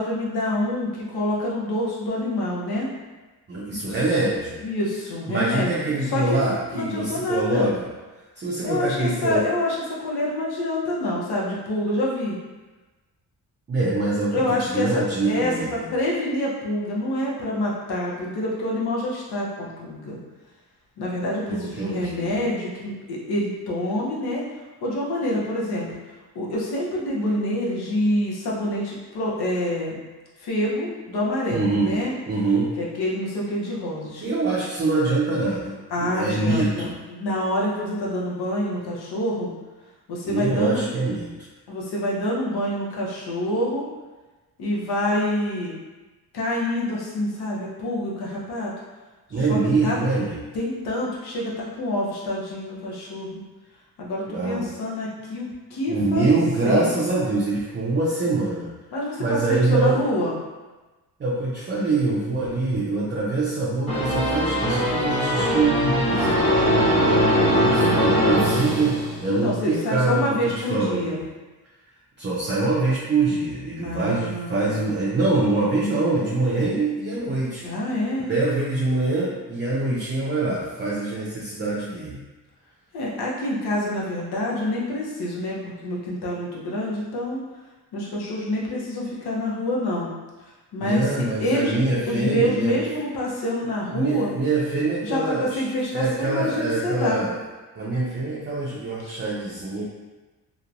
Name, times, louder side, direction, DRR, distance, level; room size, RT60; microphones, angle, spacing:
voice 1, 0.0-2.9 4.6-5.7 6.0-6.4 6.7-7.7 8.6-12.4 14.3-20.2 21.0-24.4 24.8-25.9 26.3-30.0 30.4-32.1 32.8-34.2 35.9-39.5 40.1-40.9 41.7-43.8 44.6-45.7 46.3-48.7 49.5-50.0 50.5-53.4 54.0-56.9 58.9-60.4 69.4-71.2 73.8-74.9 77.6-78.3 82.9-87.4 87.9-90.1 90.7-91.1 91.4-91.7 92.1-94.3 95.0-97.2 99.0-99.1, left 1 dB, 80° left, -4 dB, 0.8 m, -27 dB
voice 2, 3.5-4.6 5.3-7.9 8.4-9.4 13.7-14.3 14.6-15.9 21.5-22.3 31.5-32.0 32.3-32.7 34.2-36.9 40.2-41.3 49.3-50.4 54.3-54.6 55.9-58.7 59.2-60.0 61.2-66.5 67.5-71.2 72.2-77.7 78.2-82.2 90.8-92.8 93.9-95.6 95.9-97.4 97.7-99.9, right 3 dB, 30° right, -7 dB, 0.4 m, -24 dB
sound 1, 63.9-69.5, equal, 15° left, 0.8 m, -21 dB
2.9 x 2.1 x 2.5 m, 1.2 s
cardioid pair, 115°, 38 cm